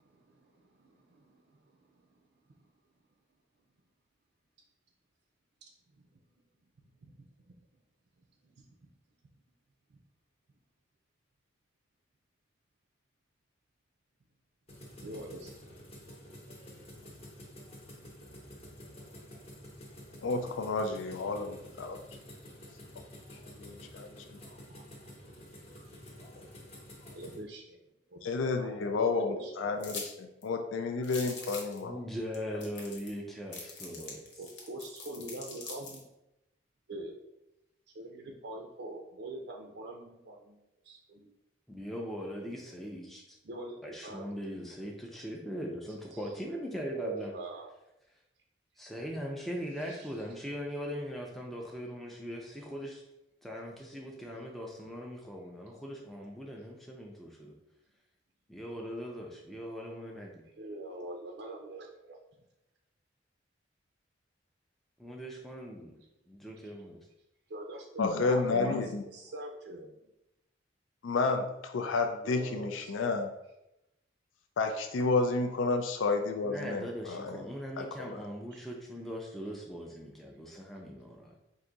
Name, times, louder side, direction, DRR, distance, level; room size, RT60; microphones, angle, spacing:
voice 1, 0.0-2.1 2.6-2.7 5.6-5.7 6.0-6.1 7.0-7.1 8.4-8.9 9.9-10.0 15.0-15.5 24.7-24.8 27.1-27.8 28.1-28.2 28.5-28.8 29.2-29.9 34.4-36.0 36.9-37.1 37.9-40.6 40.8-41.3 43.4-44.3 46.1-46.2 46.9-47.7 49.8-50.1 60.6-62.2 66.6-66.7 67.5-70.0 72.2-73.0 78.5-78.6, right 2 dB, 60° right, 1 dB, 0.5 m, -44 dB
sound 1, 14.7-27.4, equal, 30° left, 0.9 m, -50 dB
voice 2, 20.2-22.0 23.6-24.1 28.2-30.1 30.4-31.9 68.0-69.0 71.0-73.3 74.6-77.4 77.8-78.2, left 3 dB, 85° left, 6 dB, 0.4 m, -31 dB
sound 2, 29.8-30.1 30.4-30.5 31.0-31.8 32.3-32.4 32.6-33.2 33.5-36.0, left 4 dB, 65° left, 1.1 m, -42 dB
voice 3, 31.8-34.2 41.7-43.2 43.8-47.3 48.8-53.0 53.4-57.5 58.5-60.4 65.0-66.0 66.3-67.1 76.4-81.4, equal, ahead, -1 dB, 0.4 m, -40 dB
4.6 x 2.6 x 3.8 m, 0.89 s
head